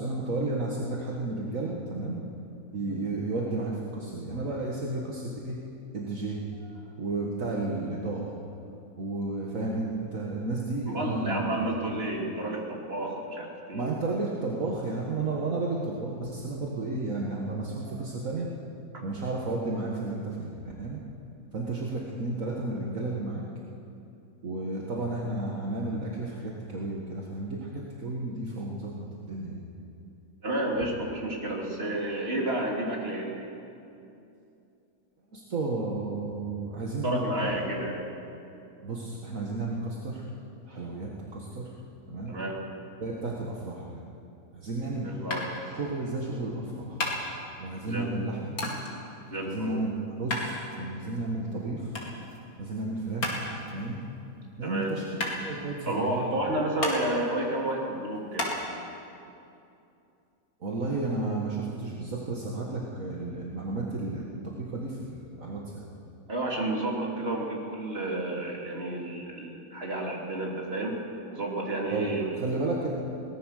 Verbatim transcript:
السنه متولي انا هسيب لك حد من الرجاله تمام ي- يودي معاك في القصه دي. انا بقى يسيب لي قصه ايه، الدي جي وبتاع الاضاءه وفاهم انت الناس دي عملت يا عم، انا. عمال تقول لي انت راجل طباخ ومش عارف ما ايه. انت راجل طباخ يا عم، وانا وانا راجل طباخ، بس انا برضو ايه يعني هبقى مسؤول في قصه تانيه، فمش هعرف اودي معاك في الحته في الفنان. فانت شوف لك اتنين تلاته من الرجاله اللي معاك. وطبعا احنا هنعمل الاكل في حاجات تكاوي وكده، فهنجيب حاجات تكاوي نضيفه ونظبط الدنيا دي. تمام قشطه، مفيش مشكله، بس ايه بقى هنجيب اكل ايه؟ يا اسطى عايزين اقترح نجيب معايا كده يعني. بص احنا عايزين نعمل كاستر، حلويات كاستر تمام، تمام. زي بتاعت الافراح كده. عايزين نعمل حلو قوي. شغل زي شغل الافراح، وعايزين زي نعمل لحمه، زي عايزين الفل. نعمل رز، عايزين نعمل طبيخ، عايزين نعمل فراخ تمام، نعمل تمام. تشكيله كده شويه طب هو سلطات. هو احنا مثلا يعني نبقى كام واحد في الجروب كده؟ والله انا ما شفتش بالظبط، بس ابعت لك المعلومات الدقيقه دي في ال- على الواتساب. ايوه، عشان نظبط كده ونجيب كل يعني ال- الحاجه على قدنا، انت فاهم، نظبط يعني طيب ايه. خلي بالك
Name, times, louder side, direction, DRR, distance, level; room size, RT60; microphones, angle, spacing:
voice 1, 0.0-2.2 2.7-5.6 5.9-8.3 9.0-11.5 13.7-18.5 19.0-20.5 20.8-21.0 21.5-23.4 24.4-29.6 35.3-37.5 38.8-40.3 40.6-41.8 42.1-42.3 43.0-44.0 44.5-45.2 45.7-47.0 47.6-48.6 49.4-52.0 52.6-53.5 53.7-54.1 54.6-56.3 60.6-65.8 71.9-72.9, right 2 dB, 60° right, -2 dB, 2.1 m, -32 dB
voice 2, 10.9-13.9 18.9-19.0 30.4-33.3 37.0-38.1 42.3-42.6 45.0-45.5 47.8-48.1 49.3-49.7 54.6-54.9 55.8-58.5 66.3-71.0 71.3-72.4, right 1 dB, 40° right, -1 dB, 3.2 m, -31 dB
sound 1, 45.3-58.5, left 2 dB, 70° left, 3.3 m, -35 dB
22.0 x 18.0 x 6.6 m, 2.6 s
omnidirectional pair, 1.6 m